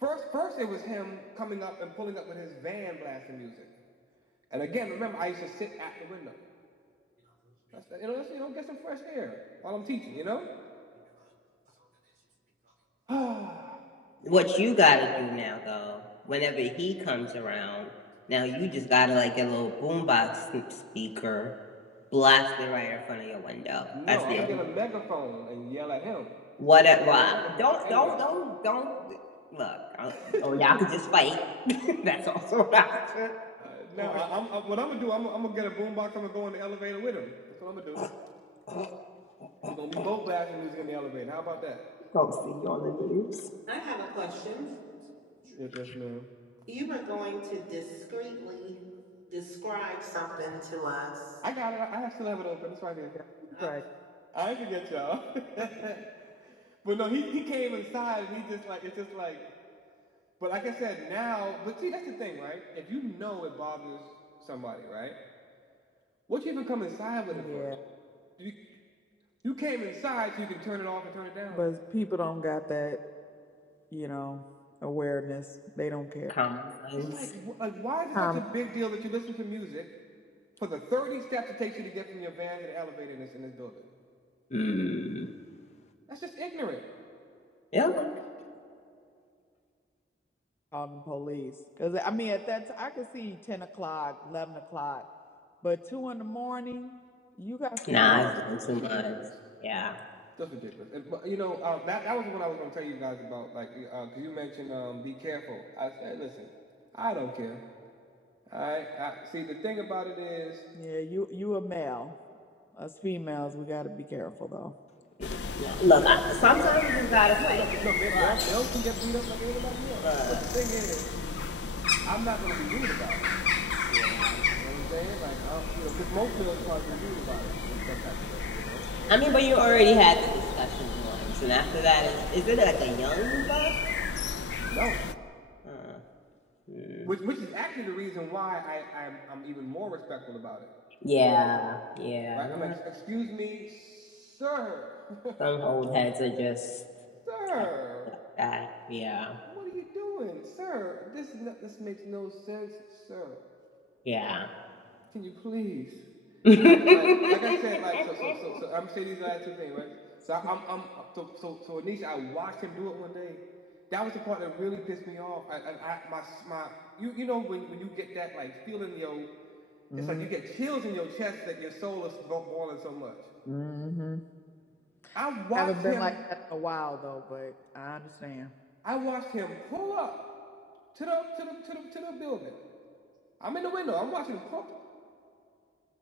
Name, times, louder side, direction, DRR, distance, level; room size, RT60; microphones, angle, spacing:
voice 1, 0.0-3.7 4.5-6.3 7.7-10.5 13.1-13.8 23.9-26.3 27.1-28.2 30.1-30.8 33.6-38.0 39.7-41.8 45.4-46.3 51.4-53.2 53.4-53.6 54.3-59.4 60.4-64.1 64.4-65.1 66.3-67.7 68.4-68.6 69.4-71.6 77.0-79.9 80.6-83.7 86.1-86.8 98.0-99.4 100.4-106.5 106.9-107.6 108.5-110.6 116.0-116.8 117.1-121.1 122.0-123.3 124.6-129.2 134.7-135.1 137.0-140.7 142.3-145.5 147.3-148.1 149.5-153.4 155.1-156.0 156.6-159.9 160.2-163.4 163.9-169.3 170.0-173.2 175.1-176.1 178.8-180.2 180.9-182.6 183.4-184.7, right 1 dB, 25° right, 4 dB, 1.0 m, -35 dB
voice 2, 14.2-16.0 16.3-17.9 18.3-20.6 20.9-21.5 22.1-24.6 26.6-29.2 29.5-30.1 30.4-31.4 31.7-33.3 34.0-34.2 37.9-38.1 38.7-38.9 39.6-40.1 42.1-43.3 76.4-77.1 84.5-85.3 87.7-88.1 97.9-99.2 99.6-100.0 115.2-115.3 115.6-117.7 118.1-118.3 120.0-120.4 123.9-124.4 129.1-133.7 135.6-136.0 136.7-137.1 141.0-142.7 145.4-146.7 148.4-149.4 154.1-154.5 156.4-157.6 157.9-158.6, left 3 dB, 40° left, 5 dB, 1.1 m, -25 dB
voice 3, 43.7-44.7 45.5-45.6 46.7-48.8 49.3-51.1 53.5-53.7, right 1 dB, 50° right, 2 dB, 3.5 m, -36 dB
voice 4, 67.3-67.8 71.5-73.0 73.9-74.4 74.8-76.3 78.1-78.4 90.7-95.0 95.6-97.0 97.4-98.4 110.7-112.1 112.8-114.7 169.9-170.3 173.5-174.2 175.0-175.2 175.5-176.1 176.5-178.5, left 1 dB, 15° left, 7 dB, 0.5 m, -34 dB
sound 1, 115.2-135.1, left 5 dB, 85° left, 0.6 m, -32 dB
28.0 x 21.5 x 7.4 m, 2.4 s
head